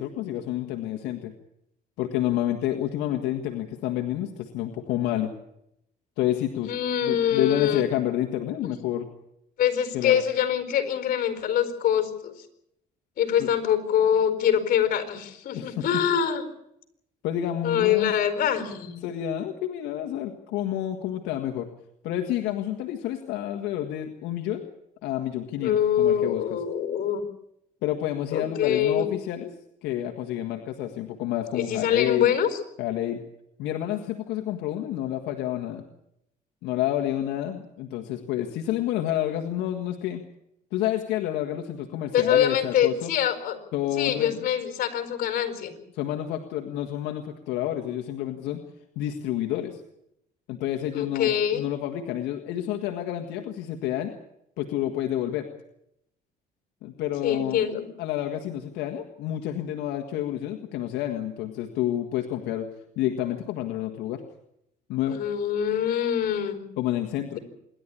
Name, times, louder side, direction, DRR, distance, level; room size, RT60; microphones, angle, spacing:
voice 1, 0.0-1.3 2.0-5.3 6.2-6.7 7.0-9.1 9.9-10.2 13.4-13.5 15.5-15.9 17.2-18.1 19.0-21.7 22.0-24.7 25.0-26.4 27.8-29.5 29.8-32.3 32.8-33.2 33.6-35.8 36.6-40.2 40.7-43.1 43.7-44.5 45.9-48.6 49.0-49.8 50.5-54.2 54.6-55.5 56.8-57.6 58.0-62.7 63.0-64.2 64.9-65.2 66.8-67.4, left 12 dB, 90° left, 4 dB, 1.7 m, -29 dB
voice 2, 6.6-7.8 9.6-12.3 13.2-16.4 17.6-19.0 25.6-27.2 28.3-29.1 31.5-32.5 42.1-43.6 44.0-45.8 50.9-51.6 57.2-57.9 65.1-66.6, left 9 dB, 60° left, 9 dB, 4.7 m, -24 dB
26.5 x 12.0 x 10.0 m, 0.79 s
cardioid pair, 110°, 17 cm